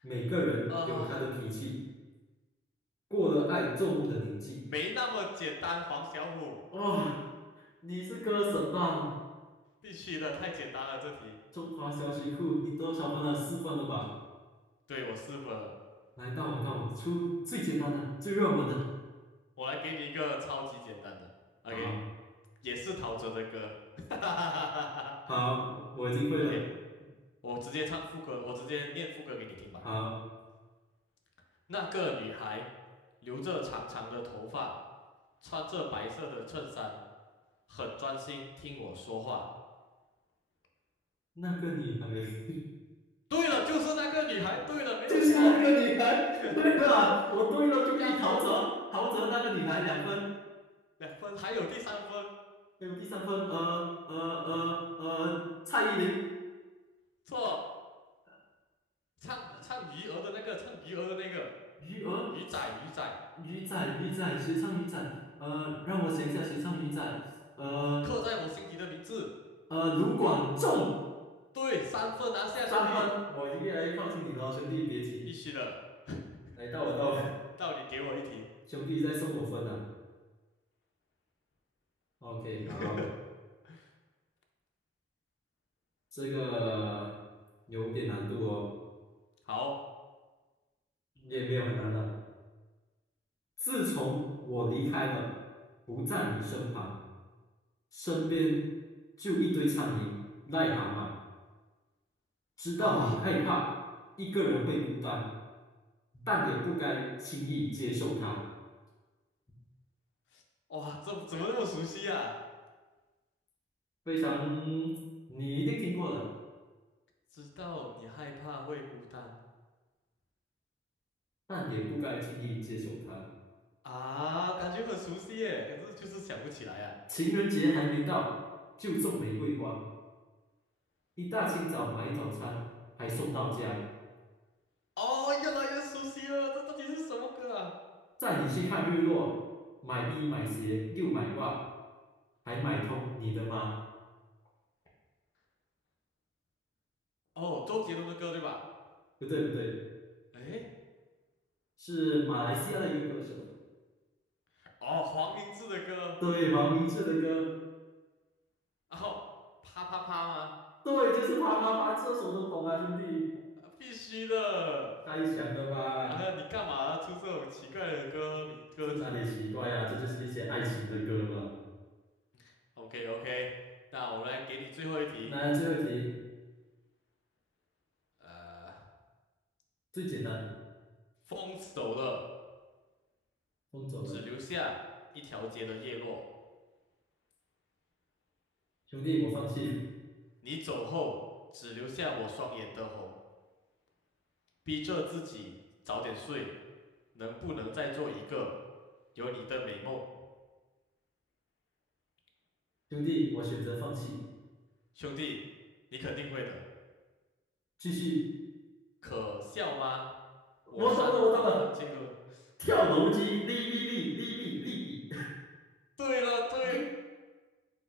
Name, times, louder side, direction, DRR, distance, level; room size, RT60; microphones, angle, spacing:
voice 1, 0.0-1.8 3.1-4.6 6.7-7.2 7.8-9.1 11.5-14.1 16.2-18.9 21.7-22.0 25.3-26.6 29.8-30.2 41.4-42.6 45.1-50.3 52.8-56.3 61.8-62.3 63.4-65.1 65.4-67.2 67.6-68.0 69.7-70.9 72.7-75.3 76.6-77.3 78.7-79.8 82.2-83.0 86.1-87.1 87.7-88.7 91.2-92.1 93.6-95.3 95.9-96.9 97.9-98.6 99.2-100.2 100.5-101.1 102.6-103.7 104.2-105.3 106.1-108.4 114.1-115.0 115.3-116.3 121.5-123.2 127.1-128.3 128.8-129.8 131.2-132.7 133.0-133.8 138.2-139.3 139.8-141.6 142.5-143.7 149.2-149.8 151.8-153.5 156.2-157.5 160.8-163.3 165.1-166.2 168.9-171.5 175.3-176.2 179.9-180.5 183.7-184.2 188.9-189.8 202.9-204.2 207.8-208.3 210.8-211.6 212.6-215.3 216.6-216.8, equal, 20° left, -4 dB, 0.6 m, -31 dB
voice 2, 0.7-1.2 4.7-6.6 9.8-11.4 14.9-15.7 19.6-21.3 21.6-21.9 22.6-23.7 24.1-25.4 26.4-26.6 27.4-29.9 31.7-32.7 33.2-34.7 35.4-37.0 37.7-39.5 43.3-45.5 46.4-46.5 46.9-47.1 48.0-48.4 51.0-52.3 57.3-57.6 59.2-61.5 62.3-63.1 68.0-69.3 71.5-73.1 75.3-75.8 76.1-76.2 77.1-78.4 82.7-83.1 83.6-83.8 89.5-89.7 102.8-103.2 110.7-112.3 117.3-119.3 123.8-126.9 135.0-137.7 147.4-148.6 150.3-150.6 154.8-156.2 158.9-159.2 159.6-160.5 163.8-164.9 166.0-169.3 172.8-173.5 173.9-175.3 178.2-178.8 181.3-182.2 184.0-184.8 185.2-186.2 190.4-191.2 191.5-193.1 194.7-195.5 195.9-196.5 197.2-198.5 199.2-200.0 205.0-205.4 205.9-206.6 209.0-210.1 210.7-211.1 211.6-212.7 216.0-216.8, left 3 dB, 85° left, 2 dB, 0.4 m, -36 dB
4.1 x 2.4 x 2.4 m, 1.3 s
head